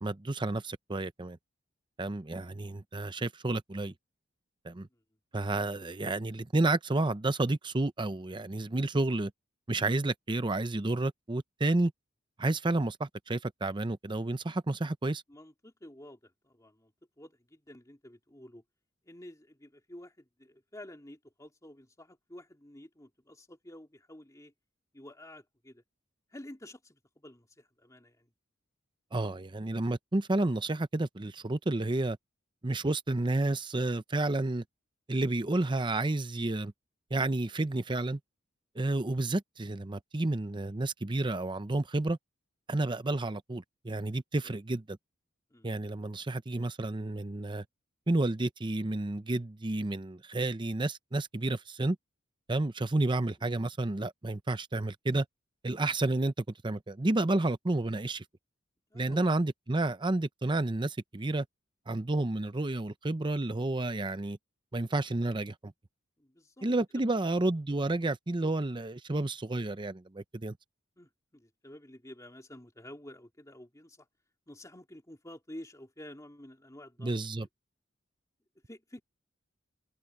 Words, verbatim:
ما تدوس على نَفْسك شوية كمان، فاهم، يعني أنت شايف شغلك قليل، فاهم، فه يعني الاتنين عكس بعض، ده صديق سوء أو يعني زميل شغل مش عايز لك خير وعايز يضرك، والتاني عايز فعلًا مصلحتك، شايفك تعبان وكده وبينصحك نصيحة كويسة. منطقي وواضح طبعًا، منطقي واضح جدًا اللي أنت بتقوله، إن ز بيبقى في واحد فعلًا نيته خالصة وبينصحك، وفي واحد نيته ما بتبقاش صافية وبيحاول إيه، يوقّعك وكده. هل أنت شخص بيتقبّل النصيحة بأمانة يعني؟ آه، يعني لمّا تكون فعلًا نصيحة كده في الشروط اللي هي مش وسط الناس، آه، فعلًا اللي بيقولها عايز ي يعني يفيدني فعلًا، آآ، وبالذات لمّا بتيجي من ناس كبيرة أو عندهم خبرة، أنا باقبلها على طول، يعني دي بتفرق جدًا، إمم. يعني لمّا النصيحة تيجي مثلًا من من والدتي، من جدي، من خالي، ناس ناس كبيرة في السن، فاهم، شافوني باعمل حاجة مثلًا لأ، ما ينفعش تعمل كده، الأحسن إن أنت كنت تعمل كده، دي باقبلها على طول وما باناقشش فيها. لإن أنا أيوه. عندي اقتناع عندي اقتناع إن الناس الكبيرة عندهم من الرؤية والخبرة اللي هو يعني ما ينفعش إن أنا أراجعهم فيه. بالضبط اللي كده بابتدي بقى بتبقى أرُد وأراجع فيه اللي هو ال الشباب الصغير يعني لمّا يبتدي ينصح. إمم، الشباب اللي بيبقى مثلًا متهور أو كده أو بينصح نصيحة ممكن يكون فيها طيش أو فيها نوع من أنواع الضرب بالضبط. وكده. ف ف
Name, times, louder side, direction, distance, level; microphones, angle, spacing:
voice 1, 0.0-1.4 2.0-3.9 4.6-4.9 5.3-9.3 9.7-11.9 12.4-15.2 29.1-32.2 32.6-34.6 35.1-36.7 37.1-38.2 38.8-42.2 42.7-44.8 45.6-47.6 48.1-52.0 52.5-55.3 55.6-58.2 58.9-61.5 61.9-64.4 64.7-65.7 66.6-70.5 77.0-77.5, right 2 dB, 25° right, 0.7 m, -30 dB
voice 2, 15.3-16.9 17.2-18.6 19.0-24.5 24.9-25.8 26.3-28.3 44.4-44.6 45.5-45.8 58.9-59.3 66.2-66.7 71.0-74.1 74.5-77.2 78.7-79.0, left 1 dB, 15° left, 3.0 m, -50 dB
head